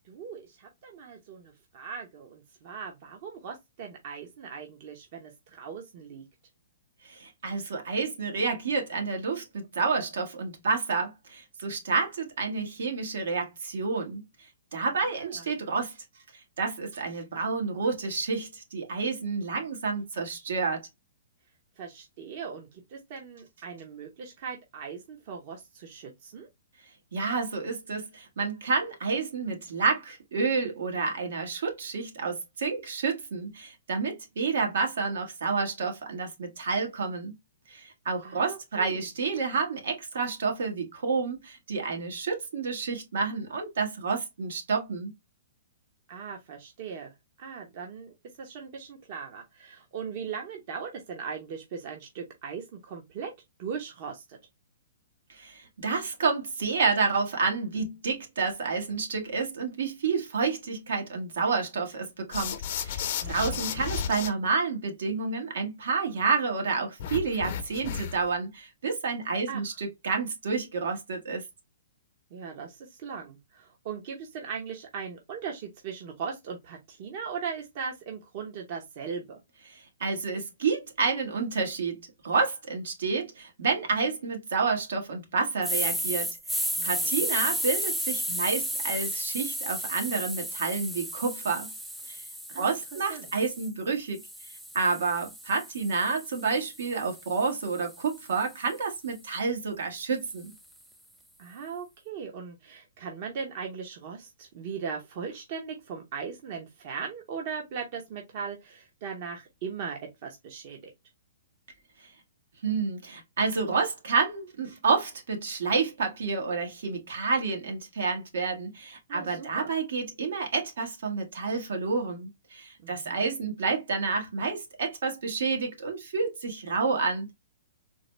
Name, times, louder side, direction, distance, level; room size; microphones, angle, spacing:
voice 1, 0.0-6.2 15.1-15.5 21.8-26.5 38.2-39.1 46.1-47.1 47.4-53.3 53.6-54.4 63.2-63.9 69.5-69.6 72.3-79.4 86.8-87.3 92.5-92.8 93.1-93.3 101.4-110.8 119.1-119.7 122.8-123.2, right 6 dB, 45° right, 0.8 m, -39 dB
voice 2, 7.0-14.2 14.7-15.9 16.6-20.8 27.1-37.3 37.7-45.1 55.3-62.6 62.8-71.4 80.0-86.4 86.8-91.7 92.1-92.2 92.6-94.2 94.7-100.5 112.6-127.3, right 4 dB, 75° right, 1.3 m, -29 dB
Cats sniffing, 62.3-64.3 67.0-68.3, left 8 dB, 50° left, 0.6 m, -33 dB
sound 1, 85.6-93.7 94.2-98.4, equal, 5° right, 0.4 m, -33 dB
3.9 x 2.1 x 3.0 m
hypercardioid pair, 150°, 0 cm